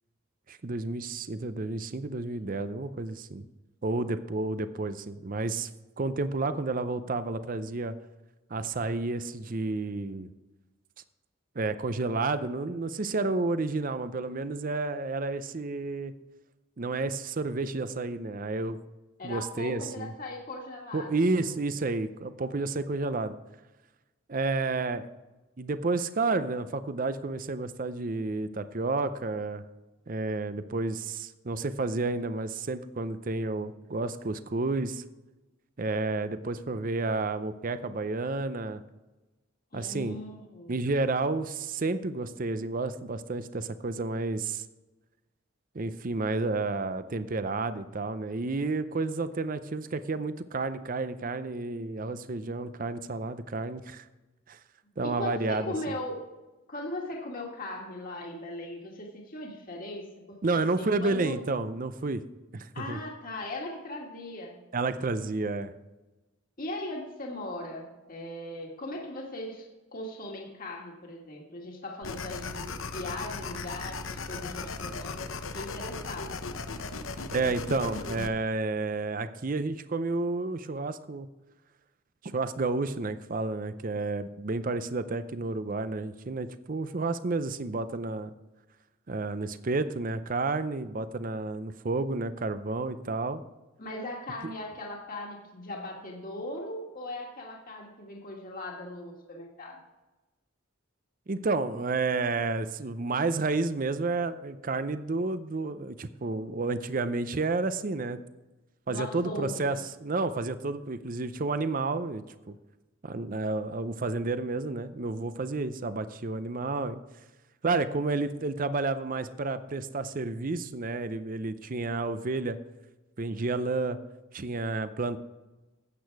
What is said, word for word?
Acho que dois mil e cinco, entre dois mil e cinco e dois mil e dez, alguma coisa assim. Ou depois, ou depois, assim. Mas com o tempo lá, quando ela voltava, ela trazia açaí esse de é, congelado. Não, não sei se era o original, mas pelo menos é, era esse. Não é esse sorvete de açaí, né? Aí eu Era a gostei, polpa de assim. açaí Co- congelado. Isso, isso aí, polpa de açaí congelado. É, e depois, claro, né, na faculdade comecei a gostar de tapioca. É, depois, não sei fazer ainda, mas sempre quando tem eu gosto de cuscuz. É, depois provei a moqueca baiana. Assim, em Hum. geral, sempre gostei. Assim, gosto bastante dessa coisa mais, enfim, mais ah, temperada e tal, né? E coisas alternativas, que aqui é muito carne, carne, carne, arroz, feijão, carne, salada, carne. Dá E uma quando você variada, assim. comeu, quando você comeu carne lá em Belém, você sentiu a diferença? Porque Não, eu não fui assim, a Belém, quando, então, não fui. ah, tá, ela que trazia. Ela que trazia. É. E aí onde você mora? É, como é que vocês consomem carne, por exemplo? A gente está falando aí de viagem, lugares, das coisas diferentes. Fiquei interessada. É, então, é, aqui a gente come o churrasco, churrasco gaúcho, né, que fala, né, que é bem parecido até aqui no Uruguai, na Argentina, é tipo o churrasco mesmo, assim, bota na, ah, no espeto, né, a carne, bota na, no fogo, né, carvão e tal. Mas a carne é aquela carne que de abatedouro ou é aquela carne que vem congelada no supermercado? Então, é, o mais raiz mesmo é carne do, do, tipo, antigamente era assim, né? Do Fazia todo o açougue. processo. Não, fazia todo, inclusive tinha um animal, e, tipo, a- a- o fazendeiro mesmo, né? Meu avô fazia isso, abatia o animal. Claro, é como ele, ele trabalhava mais para prestar serviço, né? Ele, ele tinha a ovelha, vendia lã, tinha planta.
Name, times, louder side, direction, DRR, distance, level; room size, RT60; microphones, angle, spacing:
voice 1, 0.5-3.4 3.8-5.7 6.0-7.9 8.5-10.3 11.6-16.1 16.8-18.8 19.2-20.1 20.9-23.4 24.3-25.1 25.6-29.6 30.1-35.0 35.8-38.8 39.7-40.2 40.7-44.6 45.7-54.0 54.5-54.6 55.0-55.7 60.4-62.2 62.5-63.0 64.7-65.7 77.3-81.3 82.2-88.3 89.1-93.4 101.3-108.2 108.9-112.6 113.0-117.0 117.6-122.6 123.2-124.0 124.3-125.2, right 3 dB, 40° right, 12 dB, 0.5 m, -31 dB
voice 2, 19.2-21.6 39.7-40.8 55.0-56.2 56.7-61.4 62.7-64.6 66.6-72.7 72.9-76.4 93.8-99.8 108.9-109.8, left 1 dB, 40° left, -1 dB, 1.8 m, -39 dB
sound 1, 72.0-78.3, left 4 dB, 70° left, 0.8 m, -37 dB
12.5 x 8.6 x 4.7 m, 1.1 s
head